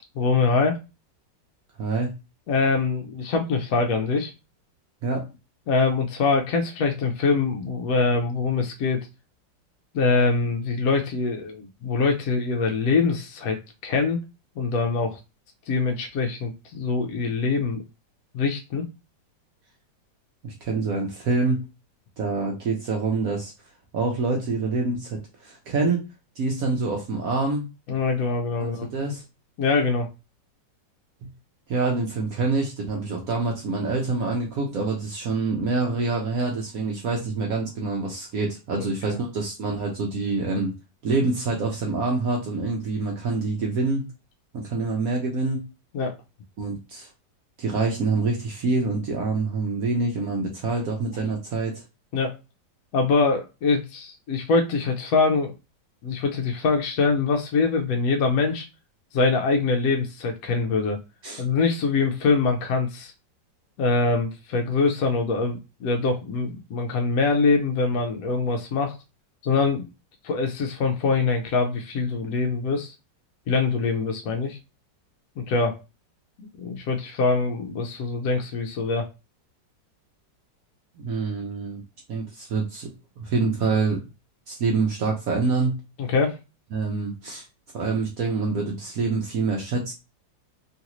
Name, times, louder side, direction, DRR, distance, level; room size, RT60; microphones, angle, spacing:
voice 1, 0.2-0.8 2.5-4.3 5.7-9.1 9.9-14.2 14.6-15.2 15.7-17.8 18.3-18.9 27.9-28.9 29.6-30.1 39.1-39.2 45.9-46.1 52.1-52.4 52.9-55.5 56.0-58.7 59.1-61.0 61.4-63.1 63.8-68.9 69.4-69.9 70.2-72.9 73.5-74.6 75.4-75.8 76.4-79.1 86.0-86.4, left 4 dB, 70° left, 3 dB, 0.9 m, -24 dB
voice 2, 1.8-2.1 5.0-5.3 20.4-21.6 22.2-23.5 23.9-26.0 26.4-27.6 28.6-29.2 31.2-31.3 31.7-40.7 41.0-44.1 44.5-45.7 46.6-47.1 47.6-51.8 61.2-61.4 81.0-81.8 82.1-82.9 83.2-84.0 84.5-85.7 86.7-87.4 87.7-89.9, right 3 dB, 65° right, 0 dB, 1.0 m, -26 dB
3.2 x 2.5 x 2.9 m, 0.27 s
omnidirectional pair, 1.9 m